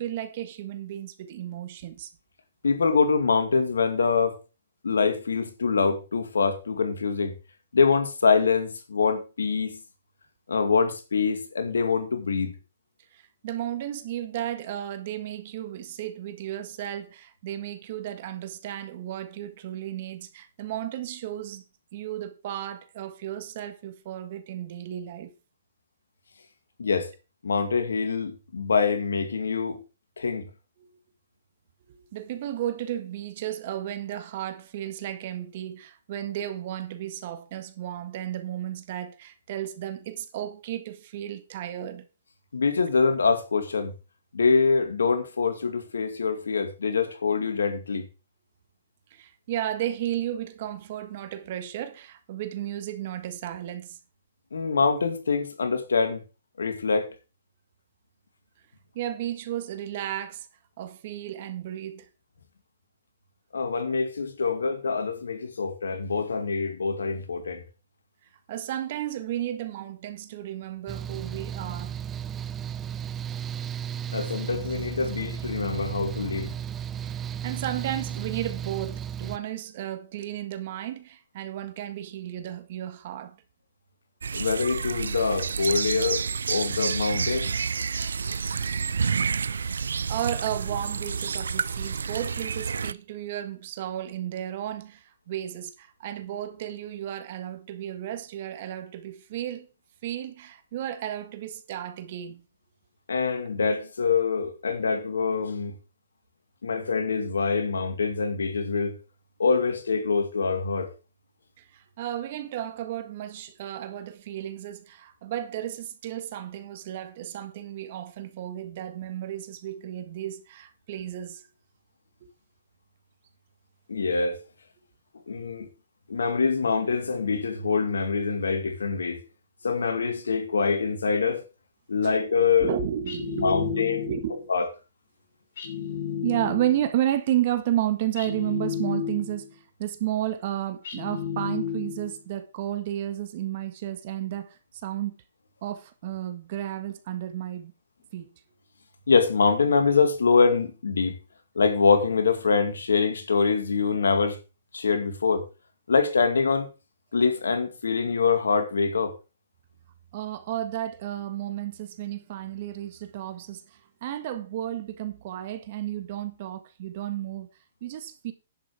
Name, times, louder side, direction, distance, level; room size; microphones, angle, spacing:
voice 1, 0.0-2.1 13.1-21.6 21.9-25.3 32.1-42.0 49.1-54.0 58.9-60.5 60.8-62.0 68.5-71.9 77.4-83.3 90.1-99.7 100.0-102.4 111.6-121.4 132.0-132.1 132.6-134.5 136.2-139.5 139.8-145.1 145.6-147.7 148.1-148.3 160.1-163.6 164.0-167.5 167.8-168.3, right 12 dB, 50° right, 1.6 m, -33 dB
voice 2, 2.6-4.4 4.8-7.4 7.7-9.8 10.5-12.5 26.8-27.1 27.4-29.8 30.2-30.4 42.5-43.9 44.3-48.1 54.5-56.2 56.6-57.1 63.5-67.6 74.1-76.5 84.3-87.5 103.1-105.7 106.6-109.0 109.4-110.9 123.9-124.4 125.3-125.7 126.1-129.2 129.6-131.4 131.9-132.7 133.4-134.1 134.5-134.7 149.1-151.2 151.6-154.4 154.7-155.5 155.9-156.7 157.1-159.2, left 5 dB, 85° left, 2.2 m, -24 dB
Mechanical fan, 70.9-79.4, right 9 dB, 15° right, 0.6 m, -34 dB
sound 1, 84.2-92.9, right 5 dB, 85° right, 0.4 m, -29 dB
sound 2, 133.1-134.4 135.6-136.9 138.2-139.5 140.8-142.2, left 8 dB, 65° left, 3.6 m, -32 dB
10.5 x 7.0 x 4.8 m
hypercardioid pair, 135°, 0 cm